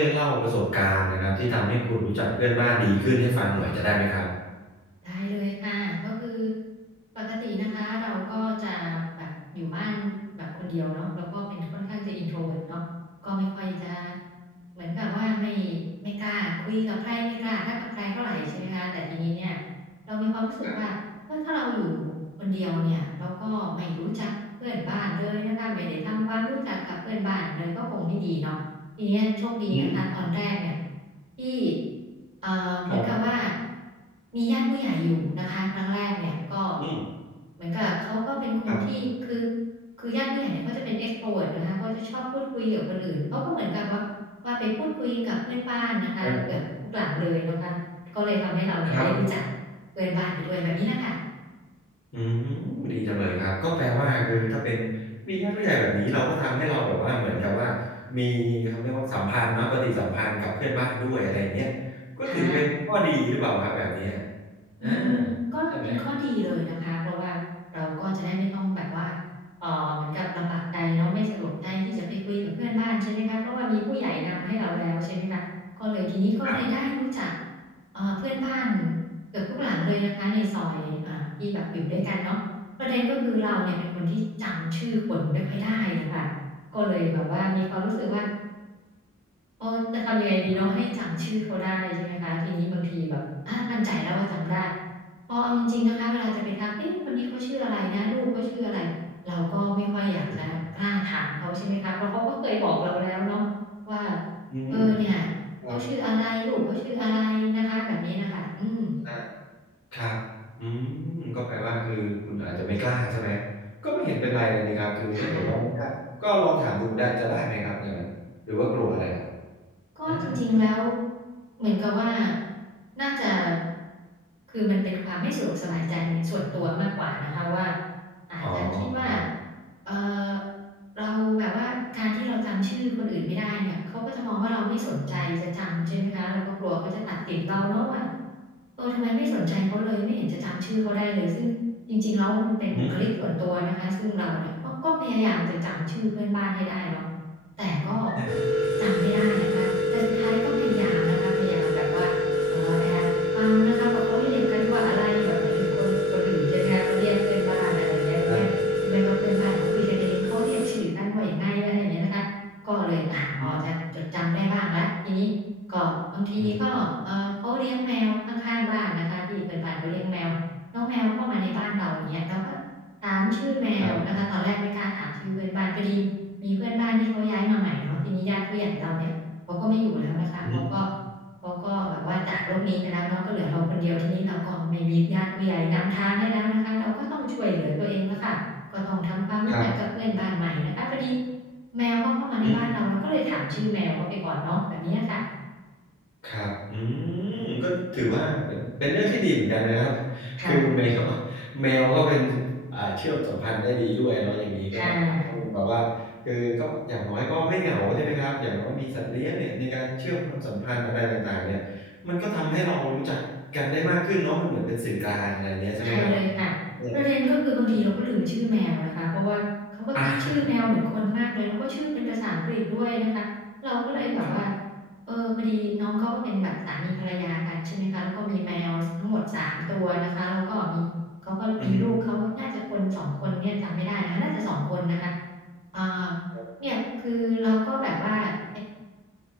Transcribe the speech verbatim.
ช่วยเล่าประสบการณ์นะครับที่ทำให้คุณรู้จักเพื่อนบ้านดีขึ้นให้ฟังหน่อยจะได้ไหมครับได้เลยค่ะก็คือปกตินะคะเราก็จะแบบอยู่บ้านแบบคนเดียวเนาะแล้วก็เป็นค่อนข้างจะ introvert เนาะก็ไม่ค่อยจะเหมือนกับว่าไม่ไม่กล้าคุยกับใครไม่กล้าทักกับใครเท่าไรใช่ไหมคะแต่ทีนี้เนี่ยเรามีความรู้สึกว่าเออถ้าเราอยู่คนเดียวเนี่ยแล้วก็ไม่รู้จักเพื่อนบ้านเลยนะคะไม่ได้ทำความรู้จักกับเพื่อนบ้านเลยก็คงไม่ดีเนาะทีเนี้ยโชคดีอืมนะคะตอนแรกเนี่ยที่ เอ่อเหครับมือนกับว่ามีญาติผู้ใหญ่อยู่นะคะครั้งแรกเนี่ยก็อืมเหมือนกับเขาก็เป็นคครับนที่คือคือญาติผู้ใหญ่เนี่ยเขาจะเป็น extrovert นะคะเขาจะชอบพูดคุยกับคนอื่นเขาก็เหมือนกับว่าว่าไปพูดคุยกับเพื่อนบ้านนะคะเกือบทุกหลังเลยนะคะก็เลยทำให้เราเนี่ยครับได้รู้จักเพื่อนบ้านไปด้วยแบบนี้น่ะค่ะ อืมดีจังเลยครับก็แปลว่าคือถ้าเป็นมีญาติผู้ใหญ่แบบนี้เราก็ทำให้เราแบบว่าเหมือนกับว่ามีเขาเรียกว่าสัมพันธ์เนาะปฏิสัมพันธ์กับเพื่อนบ้านด้วยอะไรอย่างเงี้ยก็ถือเป็นข้อดีหรือเปล่าครับแบบเนี้ยอาอืมก็ใช่ไหมเป็นข้อดีเลยนะคะเพราะว่าเราก็จะได้ไม่ต้องแบบว่าเอ่อเหมือนกับลำบากใจเนาะไม่สะดวกใจที่จะไปคุยกับเพื่อนบ้านใช่ไหมคะเพราะว่ามีผู้ใหญ่นำให้เราแล้วใช่ไหมคะก็เลยทีนี้ก็ครับเลยได้รู้จักเอ่อเพื่อนบ้านเกือบทุกหลังเลยนะคะในซอยอ่าที่แบบอยู่ด้วยกันเนาะประเด็นก็คือเราเนี่ยเป็นคนที่จำชื่อคนไม่ค่อยได้น่ะค่ะก็เลยแบบว่ามีความรู้สึกว่า เออจะทำยังไงดีเนาะให้จำชื่อเขาได้ใช่ไหมคะทีนี้บางทีแบบอามั่นใจแล้วว่าจำได้พอเอาจริงๆนะคะเวลาจะไปทักเอ๊ะคนนี้เขาชื่ออะไรนะลูกเขาชื่ออะไรเราก็ไม่ค่อยอยากจะกล้าถามเขาใช่ไหมคะเพราะเขาก็เคยบอกเราแล้วเนาะว่าอืมเออเนี่ยเขาครับชื่ออะไรลูกเขาชื่ออะไรนะคะแบบนี้น่ะค่ะอืมอา ครับอืมก็แปลว่าคือคุณอาจจะไม่กล้าใช่ไหมก็ไม่เห็นเป็นไรเลยนี่ครับคือถ้าเกิดว่าค่ะ ไม่กล้าก็ลองถามดูได้จะได้ไหมครับอย่างงั้นหรือว่ากลัวอะไรครับก็อาจริงๆแล้วเหมือนกับว่าน่าจะคือมันเป็นความไม่สะดวกสบายใจส่วนตัวมากกว่านะคะว่าอาจอ๋อจะคิดว่าเอ่อเราแบบว่าการที่เราจำชื่อคนอื่นไม่ได้เนี่ยเขาก็จะมองว่าเราไม่สนใจจะจำใช่ไหมคะเราก็กลัวเขาจะตัดสินเราเนาะว่าเออทำไมไม่สนใจเขาเลยไม่เห็นจะจำชื่อเขาได้เลยซึ่งจริงๆแล้วมันเป็นบุอือฮึคลิกส่วนตัวนะคะซึ่งเราเนี่ยก็ก็พยายามจะจำชื่อเพื่อนบ้านให้ได้เนาะ แต่ก็จำไม่ได้นะคะแต่สุดท้ายก็พยายามนะคะพยายามแบบว่าเอ่อแอบฟังนะคะว่าเขาเรียกกันว่าอะไรแบบหมายถึงคนคนอื่นใช่ไหมคะเขาเรียกเพื่อนบ้านอะไรอย่างเงี้ยหรือไม่อาไม่ก็เพื่อนบ้านเขาคุยกันเองเขาเรียกชื่อกันว่ายังไงอะไรอย่างเงี้ยนะคะก็เลยอาพอจะจดจำได้บ้างแล้วทีนี้ก็บางทีอืก็มเอ่อเขาเลี้ยงแมวข้างๆบ้านนะคะที่เพื่อนบ้านเขาเลี้ยงแมวน้องแมวเข้ามาในบ้านเราอย่างเงี้ยเราก็ถามชื่อแมครับวนะคะตอนแรกไม่กล้าถามชื่อเพื่อนบ้านพอดี มีเพื่อนบ้านที่เขาย้ายมาใหม่เนาะทีนี้ญาติผู้ใหญ่เราเนี่ยเขาก็ไม่อยู่แล้วนะคะอือฮึเขาก็เขาก็แบบว่าจากโลกนี้ไปแล้วเนาะก็เหลือเราคนเดียวทีนี้เราก็ไม่มีญาติผู้ใหญ่นำทางให้แล้วนะคะเราก็ต้องช่วยเหลือตัวเองแล้วค่ะก็ต้องทำความครู้รับจักกับเพื่อนบ้านใหม่นะคะพอดีแมวเขาเข้ามาในอืม บ้านเราเราก็เลยถามชื่อแมวเขาไปก่อนเนาะแบบนี้อะค่ะครับอืมก็ถือว่าเป็นเป็นเรื่องที่ดีเหมือนกันนะครับคือแมค่ะวแมวก็เป็นอ่าเชื่อมสัมพันธ์ได้ดีด้วยเนาะอย่างงี้ก็ค่ะต้องแบบว่าคือก็อย่างน้อยก็ไม่เหงาใช่ไหมครับอย่างน้อยมีสัตว์เลี้ยงเนี่ยในการเชื่อมความสัมพันธ์อะไรต่างๆเนี่ยมันก็ทำให้เรารู้จักกันได้มากขึ้นเนาะมันเหมือนเป็นสื่อกลางอะไรอย่างเงี้ยใช่ไหมใช่ครับเลยค่ะเออประเด็นก็คือบางทีเราก็ลืมชื่อแมวนะคะเพราะว่าเขาก็อาตั้งชื่อแมวเหมือนคนมากเลยแล้วก็ชื่อเป็นภาษาอังกฤษด้วยนะคะเราก็เลยแบบว่า ครับเออพอดีน้องเขาก็เป็นแบบสามีภรรยากันใช่ไหมคะแล้วก็มีแมวทั้งหมดสามตัวนะคะแล้วก็มีเขาก็มีอือฮึลูกเขาน่าจะคนสองคนเนี่ยจำไม่ได้นะคะน่าจะสองคนนะคะอ่าเนี่ยคือเราก็แบบว่าเอ๊ะ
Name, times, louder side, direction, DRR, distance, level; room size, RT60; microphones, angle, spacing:
voice 1, 0.0-4.2 20.6-20.7 29.7-29.9 32.9-33.0 36.8-37.0 38.7-38.8 46.2-46.4 48.8-49.0 52.1-64.2 64.8-65.3 65.7-65.9 76.4-76.6 100.3-100.4 104.5-104.9 105.6-105.8 109.0-109.3 109.9-110.2 110.6-113.4 113.8-115.9 116.2-118.1 118.5-119.2 120.0-120.4 128.4-129.1 142.7-142.9 145.5-145.6 148.1-148.3 158.2-158.4 163.4-163.5 166.4-166.5 173.8-173.9 180.4-180.6 189.5-189.6 192.4-192.6 196.2-202.4 202.7-204.9 205.2-213.2 213.5-216.1 216.8-217.0 219.9-220.3 231.6-231.8, equal, 75° left, -8 dB, 0.7 m, -26 dB
voice 2, 5.0-6.5 7.1-9.3 9.5-12.8 13.2-14.1 14.7-19.6 20.1-20.9 21.3-22.1 22.4-24.3 24.6-28.5 29.0-30.7 31.4-31.7 32.4-33.5 34.3-36.8 37.6-39.5 40.0-44.0 44.4-44.7 45.0-46.6 46.9-47.7 48.1-49.4 49.9-51.1 62.2-62.6 64.8-67.4 67.7-69.1 69.6-75.4 75.8-77.3 77.9-78.9 79.3-82.4 82.8-86.2 86.7-88.2 89.6-93.2 93.4-94.7 95.3-98.9 99.2-103.4 103.9-104.2 104.7-105.3 105.7-108.9 115.1-115.5 120.0-121.0 121.6-122.3 123.0-123.6 124.5-127.7 128.3-129.2 129.8-130.4 130.9-138.0 138.8-141.5 141.9-147.0 147.6-148.1 148.8-152.1 152.5-153.0 153.3-158.5 158.8-162.2 162.6-163.7 164.1-165.3 165.7-170.3 170.7-172.5 173.0-176.0 176.4-179.1 179.5-180.8 181.4-188.4 188.7-191.1 191.7-195.2 200.4-200.6 204.7-205.3 215.8-216.5 216.9-219.4 219.7-223.2 223.6-224.5 225.1-230.8 231.2-235.1 235.7-236.1 236.6-238.6, left 1 dB, 30° right, -9 dB, 1.1 m, -27 dB
sound 1, 148.3-160.8, left 2 dB, 65° right, 0.8 m, -25 dB
2.4 x 2.2 x 2.3 m, 1.2 s
head